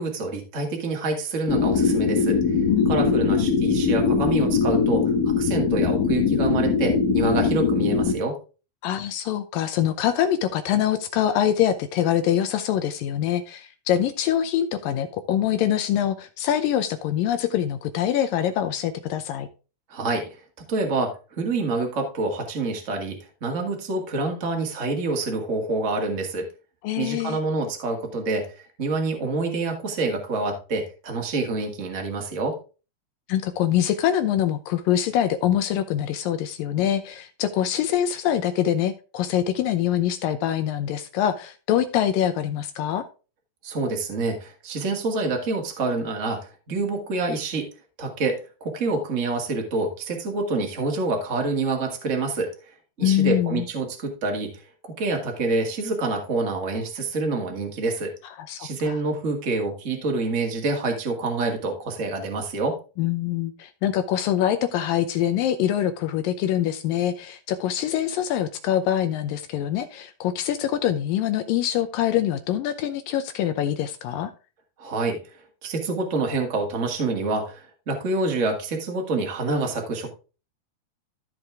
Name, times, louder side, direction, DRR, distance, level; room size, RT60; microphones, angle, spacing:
voice 1, 0.0-2.6 2.8-8.4 19.9-20.2 20.7-26.5 27.0-32.6 43.6-47.7 48.0-52.5 53.0-58.1 58.6-62.8 74.8-75.2 75.6-80.1, right 3 dB, 30° right, 3 dB, 1.5 m, -27 dB
sound 1, 1.5-8.1, left 5 dB, 45° left, 1.3 m, -21 dB
voice 2, 8.8-19.5 26.8-27.4 33.3-43.1 53.0-53.7 58.5-59.0 63.0-74.3, left 11 dB, 75° left, 10 dB, 2.2 m, -24 dB
14.5 x 4.9 x 3.5 m, 0.33 s
omnidirectional pair, 4.4 m